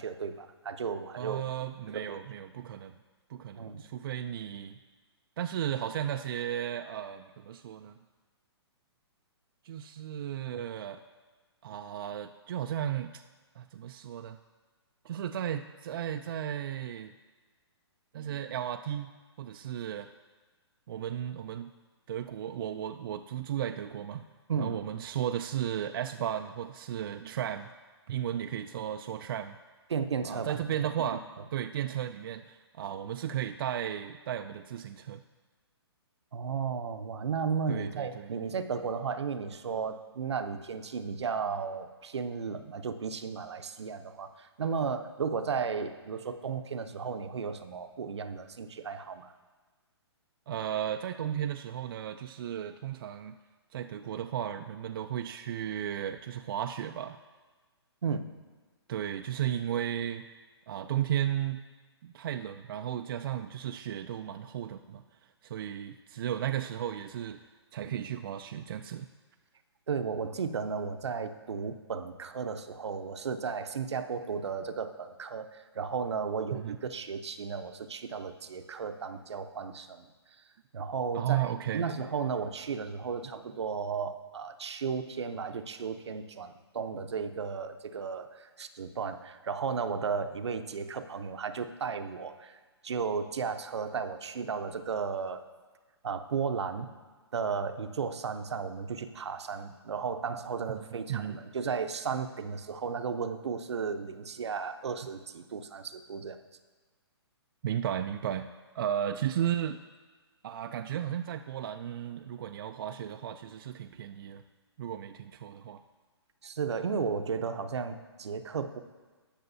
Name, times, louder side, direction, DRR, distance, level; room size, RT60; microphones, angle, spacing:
voice 1, 0.0-1.4 1.9-2.2 3.6-3.8 24.5-24.7 29.9-30.6 36.3-49.3 58.0-58.3 69.9-80.1 80.7-81.4 81.7-95.4 96.0-96.9 97.3-106.4 116.4-118.8, right 6 dB, 75° right, 8 dB, 0.7 m, -34 dB
voice 2, 1.2-3.0 3.3-4.8 5.4-7.9 9.6-11.0 11.6-13.2 13.6-14.4 15.0-17.1 18.1-19.1 19.4-20.1 20.9-21.7 22.1-24.2 24.6-27.7 28.1-29.6 30.2-31.2 31.5-35.2 37.7-38.3 50.5-53.4 53.7-57.2 58.9-60.2 60.7-61.6 62.0-65.0 65.4-67.4 67.7-69.1 76.5-76.8 81.1-81.9 100.7-101.4 107.6-108.5 108.7-109.8 110.4-114.4 114.8-115.8, right 10 dB, 55° right, 6 dB, 0.4 m, -34 dB
18.5 x 6.5 x 2.7 m, 1.3 s
hypercardioid pair, 140°, 14 cm